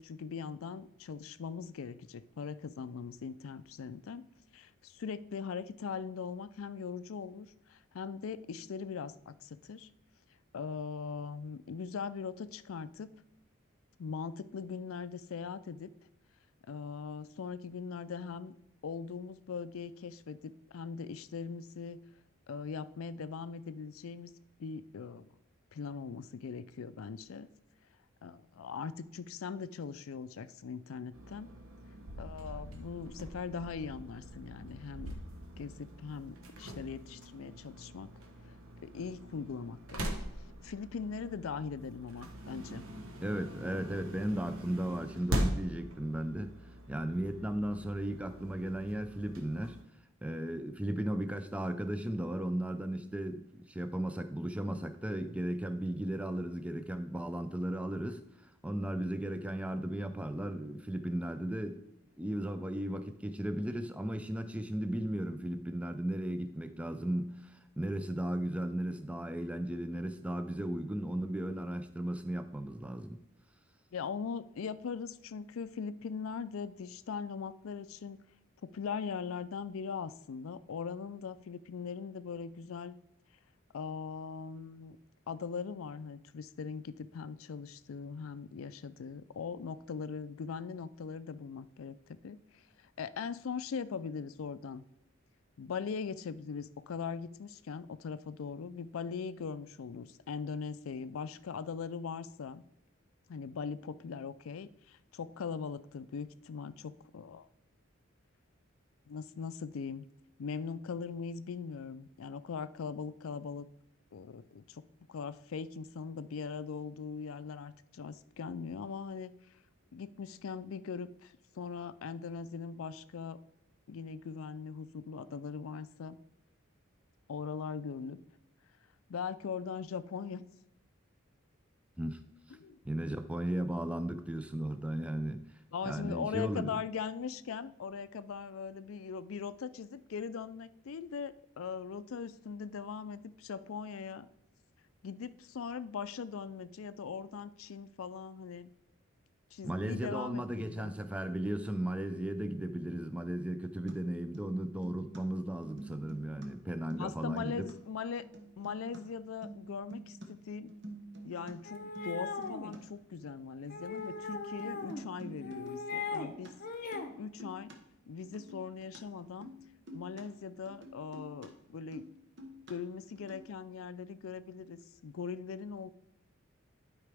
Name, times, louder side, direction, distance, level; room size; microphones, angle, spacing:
voice 1, 0.0-4.2 4.5-9.9 10.5-13.1 14.0-15.9 16.7-18.5 18.8-22.0 22.5-24.3 24.6-25.3 25.7-27.5 28.2-31.5 32.2-35.1 35.6-38.1 38.8-40.1 40.6-42.8 73.9-78.2 78.6-83.0 83.7-85.0 85.3-92.6 93.0-94.8 95.6-102.6 103.3-107.5 109.1-110.0 110.4-113.7 114.1-114.8 115.1-119.3 119.9-123.4 123.9-126.2 127.3-128.2 129.1-130.5 132.6-132.8 135.7-144.3 145.0-148.7 149.5-151.0 157.0-158.2 158.6-160.7 161.2-166.5 167.2-167.7 168.1-169.5 169.9-172.0 172.7-175.9, left 6 dB, 75° left, 0.4 m, -40 dB
sound 1, 31.1-49.8, equal, 80° right, 1.2 m, -42 dB
voice 2, 43.2-46.6 46.9-49.8 50.2-58.2 58.6-61.8 62.2-73.2 132.0-132.2 132.8-135.4 135.9-136.8 149.6-157.7, right 1 dB, 5° right, 0.4 m, -36 dB
sound 2, 153.9-154.0 154.2-155.2 155.5-156.5 156.8-157.7 158.2-159.0 159.3-160.3 160.5-161.5 161.8-162.1 162.4-162.8 163.3-163.4 163.7-163.8 164.0-166.5 166.8-167.1 167.4-167.8 168.2-169.0 169.3-169.6 169.9-170.2 170.7-171.5 171.8-172.1 172.4-172.7 173.2-173.4, right 1 dB, 55° right, 1.2 m, -48 dB
sound 3, 161.6-162.7 163.7-165.1 165.4-166.3 166.6-167.1, left 4 dB, 40° left, 0.7 m, -39 dB
11.5 x 4.9 x 3.4 m
head